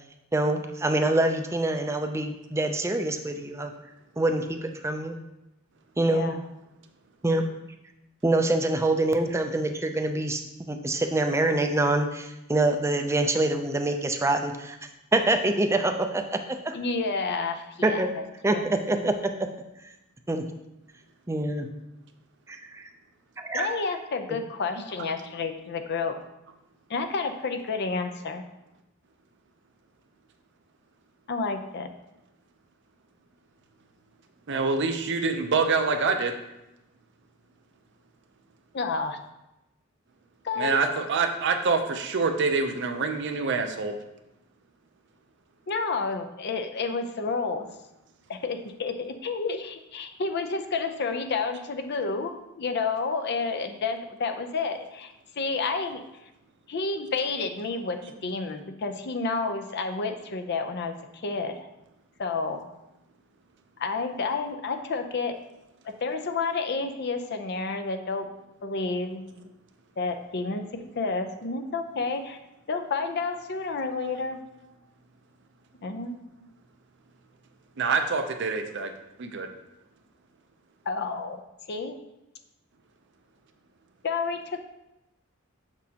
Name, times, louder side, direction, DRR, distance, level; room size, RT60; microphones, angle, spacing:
voice 1, 0.3-3.7 4.2-5.2 6.0-6.3 7.2-7.4 8.2-14.8 15.1-16.8 17.8-18.1 18.4-19.3 20.3-20.5 21.3-21.7 22.5-22.9 23.4-23.7, right 2 dB, 15° right, 5 dB, 0.5 m, -25 dB
voice 2, 6.1-6.4 16.7-18.0 18.5-18.6 23.5-26.2 26.9-28.4 31.3-31.9 38.7-39.2 40.4-40.8 45.7-47.7 48.3-56.0 56.7-61.7 62.2-62.6 63.8-65.3 66.0-68.3 68.6-69.2 70.0-70.6 71.0-72.4 72.7-74.4 75.8-76.2 80.9-81.4 81.7-82.0 84.0-84.4, left 4 dB, 55° left, 6 dB, 0.6 m, -30 dB
voice 3, 34.5-36.3 40.6-43.9 77.8-78.9 79.2-79.5, right 4 dB, 60° right, 6 dB, 0.6 m, -26 dB
6.3 x 6.1 x 2.8 m, 0.91 s
head